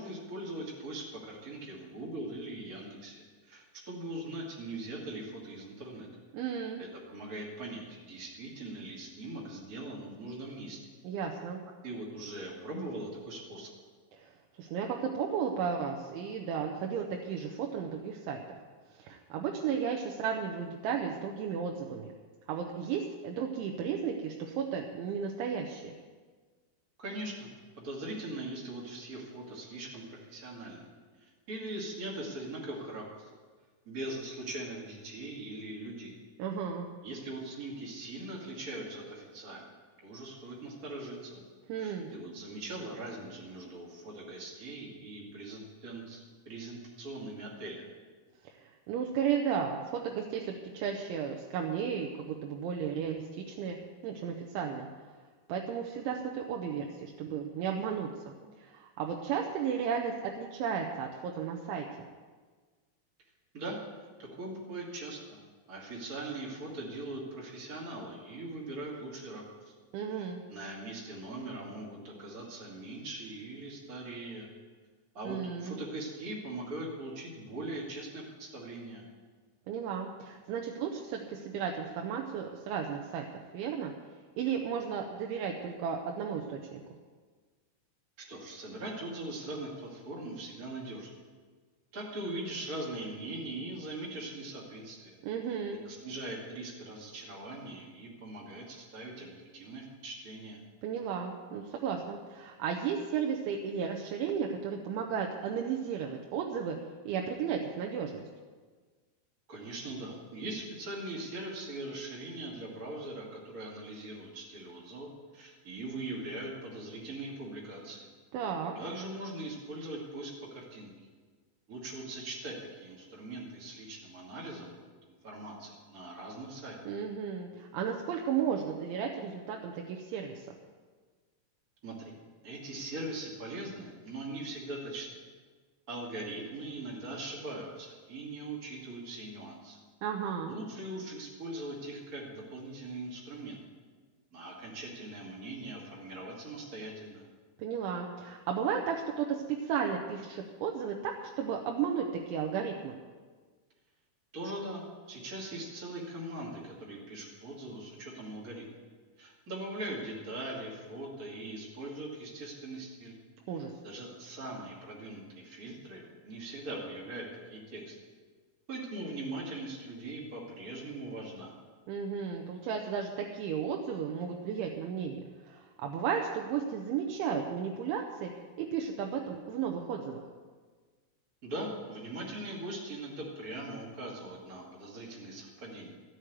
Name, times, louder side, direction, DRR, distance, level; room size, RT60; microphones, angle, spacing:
voice 1, 0.0-6.1 6.8-10.8 11.8-13.7 27.0-27.5 27.8-30.9 31.2-33.3 33.8-36.1 37.0-39.7 40.0-41.4 41.8-47.8 63.5-63.8 64.2-65.4 65.7-69.7 70.2-74.5 75.1-79.0 88.2-91.1 91.9-95.2 95.8-100.6 109.5-118.0 118.7-120.9 121.7-124.8 125.2-126.8 131.8-132.1 132.4-135.2 135.9-139.8 140.5-143.6 144.3-147.2 154.3-158.6 159.2-163.2 163.8-168.0 168.7-171.5 181.4-185.9, right 2 dB, 35° right, -3 dB, 1.5 m, -41 dB
voice 2, 6.3-6.8 11.0-11.6 14.2-14.3 14.6-18.4 19.0-22.1 22.5-25.9 36.4-36.9 41.7-42.1 48.4-53.8 54.0-54.9 55.5-58.1 58.6-62.1 69.9-70.4 75.2-75.8 79.7-83.9 84.4-86.8 95.2-95.8 100.8-106.8 107.1-108.2 118.3-118.7 126.9-130.5 140.0-140.5 147.6-153.0 163.5-163.7 171.9-178.3 178.6-180.2, right 7 dB, 80° right, 1 dB, 3.2 m, -34 dB
16.0 x 6.4 x 9.3 m, 1.5 s
omnidirectional pair, 5.5 m